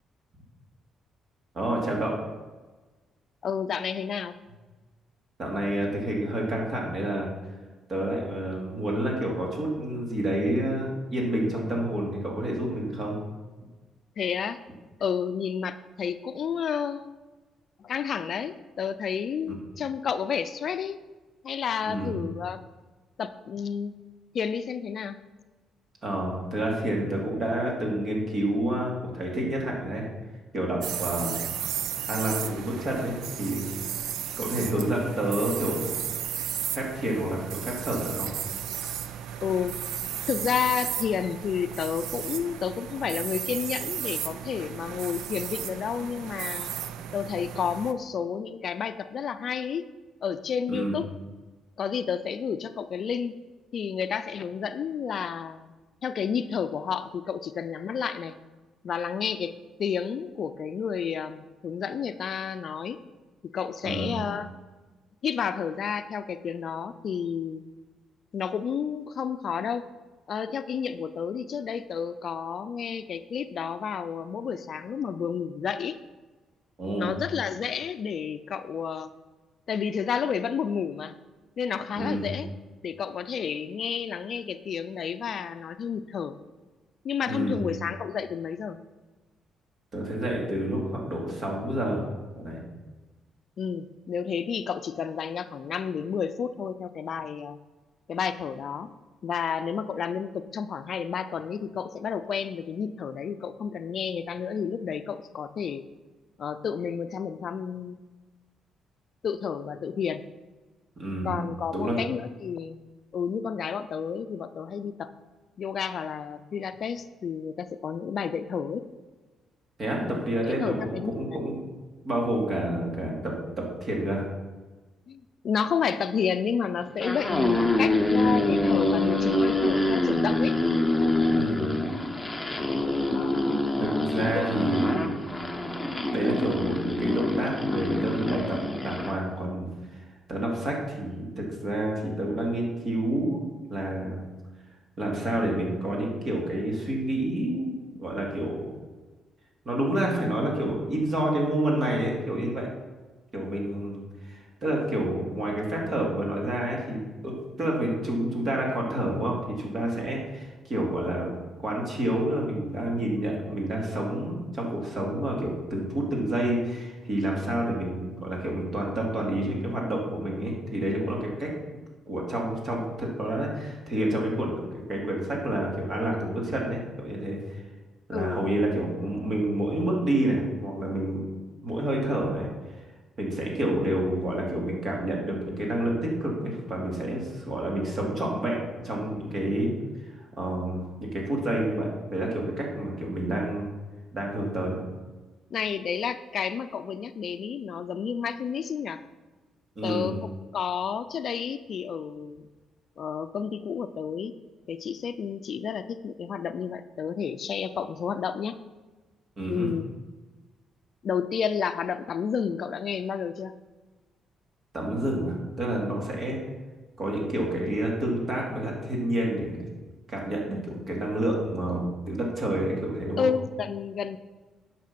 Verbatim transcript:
Đó, chào cậu. Ừ, dạo này thế nào? Dạo này à, tình hình hơi căng thẳng nên là tớ lại ờ, muốn là kiểu có chút gì đấy ờ, yên bình trong tâm hồn thì cậu có thể giúp mình không? Thế á? Ừ, nhìn mặt thấy cũng ờ, căng thẳng đấy. Tớ thấy Ừ. trông cậu có vẻ stress ấy. Hay Ừ. là thử ờ, tập ừm, thiền đi xem thế nào. Ờ, thực ra thiền tớ cũng đã từng nghiên cứu ờ, của thầy Thích Nhất Hạnh đấy, kiểu đọc uh, An Lăng Từng Bước Chân ấy thì cậu có thể hướng dẫn tớ kiểu phép thiền hoặc là kiểu phép thở được không? Ừ, thực ra thiền thì tớ cũng tớ cũng không phải là người kiên nhẫn để có thể mà ngồi thiền định được đâu, nhưng mà tớ thấy có một số những cái bài tập rất là hay ý, ở trên Ừ. YouTube. Có gì tớ sẽ gửi cho cậu cái link, thì người ta sẽ hướng dẫn là theo cái nhịp thở của họ, thì cậu chỉ cần nhắm mắt lại này và lắng nghe cái tiếng của cái người ờ, hướng dẫn người ta nói, thì cậu Ừ. sẽ ờ, hít vào thở ra theo cái tiếng đó, thì nó cũng không khó đâu. Ờ, theo kinh nghiệm của tớ thì trước đây tớ có nghe cái clip đó vào mỗi buổi sáng lúc mà vừa ngủ dậy ý. Ồ. Nó rất là dễ để cậu ờ, tại vì thực ra lúc ấy vẫn buồn ngủ mà, nên nó khá Ừ. là dễ để cậu có thể nghe lắng nghe cái tiếng đấy và nói theo nhịp thở. Nhưng mà Ừ. thông thường buổi sáng cậu dậy từ mấy giờ? Tớ sẽ dậy từ lúc khoảng độ sáu giờ đấy. Ừ, nếu thế thì cậu chỉ cần dành ra khoảng năm đến mười phút thôi theo cái bài ờ, cái bài thở đó. Và nếu mà cậu làm liên tục trong khoảng hai đến ba tuần ấy, thì cậu sẽ bắt đầu quen với cái nhịp thở đấy, thì cậu không cần nghe người ta nữa, thì lúc đấy cậu có thể ờ, tự mình một trăm phần trăm tự thở và tự thiền. Ừ. Còn có Đúng một là. cách nữa thì ừ, như con gái bọn tớ ấy, thì bọn tớ hay đi tập yoga hoặc là pilates, thì người ta sẽ có những cái bài dạy thở ấy, Thế á, tập dạy Pilates nó thở theo cái cũng nhịp cũng đấy. cũng bao gồm cả cả tập tập thiền cơ. Nó không phải tập thiền, nhưng mà nó sẽ dạy cách ờ, hít thở và điều chỉnh hơi thở theo chuyển động ấy. Thực ra thì đấy là kiểu những cái động tác về các cái bài tập đàng hoàng, còn tớ đọc sách thì thực ra thì tớ cũng đang nghiên cứu là làm sao để mình có những kiểu cái suy nghĩ gọi là kiểu nó đúng là phải nói là kiểu enjoy cái moment này ấy, kiểu như vậy, kiểu mình tức là kiểu ngoài cái phép thở vừa nói ra ấy thì ừ, tức là mình chúng chúng ta đang còn thở đúng không, thì chúng ta sẽ kiểu gọi là quán chiếu là mình đang nhìn nhận mình đang sống trong cuộc sống và kiểu từng phút từng giây, thì làm sao để mình gọi là kiểu mình toàn tâm toàn ý trên cái hoạt động của mình ấy, thì đấy cũng là cái cách của trong trong thực đó đã thể hiện trong cái cuốn cái, cái quyển sách là kiểu An Lạc Từng Bước Chân đấy, kiểu như thế, là hầu Ừ. như là kiểu mình mỗi bước đi này hoặc là mình mỗi hơi thở này mình sẽ kiểu đều gọi là kiểu mình cảm nhận được những cái năng lượng tích cực ấy, và mình sẽ gọi là mình sống trọn vẹn trong những cái ờ, những cái phút giây như vậy, đấy là kiểu cái cách mà kiểu mình đang đang hướng tới. Này, đấy là cái mà cậu vừa nhắc đến ý, nó giống như mindfulness ấy nhỉ? Tớ cũng Ừ. có trước đây ý, thì ở ờ, công ty cũ của tớ ý, cái chị sếp chị rất là thích những cái hoạt động như vậy. Tớ có thể share cho cậu một số hoạt động nhé. Ừ. Ừ. Đầu tiên là hoạt động tắm rừng, cậu đã nghe đến bao giờ chưa? Tắm rừng à? Tức là nó sẽ có những kiểu cái tương tác với cả thiên nhiên để cảm nhận được kiểu cái năng lượng mà từ đất trời ấy, kiểu thế đúng Ừ, không? gần gần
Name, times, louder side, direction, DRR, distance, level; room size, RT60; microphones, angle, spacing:
voice 1, 1.5-2.2 5.4-7.3 7.9-13.2 21.9-22.2 26.0-30.1 30.5-31.4 32.1-33.6 34.4-36.0 36.7-38.3 50.7-51.0 63.8-64.2 76.8-77.2 82.0-82.3 87.3-87.8 89.9-92.1 92.4-92.6 111.0-111.4 111.7-112.0 119.8-121.7 122.0-124.3 131.3-131.8 133.8-135.1 136.1-140.0 140.3-143.4 143.7-144.2 145.0-147.7 148.0-148.8 149.6-152.7 153.3-161.3 161.6-171.5 172.1-177.6 178.1-181.2 181.6-182.5 183.2-189.7 190.0-193.6 194.1-194.8 199.7-200.2 209.4-209.7 214.7-216.4 217.0-219.7 220.1-223.3, right 1 dB, 45° right, -1 dB, 3.2 m, -29 dB
voice 2, 3.4-4.3 14.2-14.6 15.0-17.2 17.8-21.0 21.4-22.6 23.2-24.0 24.3-25.2 34.7-34.9 39.4-39.8 40.3-46.8 47.1-49.8 50.2-51.1 51.8-53.4 53.7-55.7 56.0-58.3 58.8-59.5 59.8-63.0 63.5-64.5 65.2-67.6 68.3-69.8 70.3-76.0 76.9-79.1 79.7-81.1 81.6-82.5 82.8-86.4 87.0-88.8 93.6-97.6 98.1-98.9 99.2-105.8 106.4-108.0 109.2-110.2 111.2-112.8 113.1-115.1 115.6-118.8 120.0-121.4 125.1-130.6 133.1-133.8 134.2-134.5 178.1-178.4 195.5-199.0 199.8-202.5 203.0-204.3 204.7-208.6 209.5-209.8 211.0-213.5 223.2-224.2, left 7 dB, 60° left, 11 dB, 0.5 m, -31 dB
sound 1, 30.8-47.9, right 9 dB, 85° right, 0.5 m, -34 dB
sound 2, 126.9-139.2, left 2 dB, 10° left, 1.1 m, -26 dB
10.5 x 6.0 x 5.8 m, 1.3 s
cardioid pair, 90°, 0 cm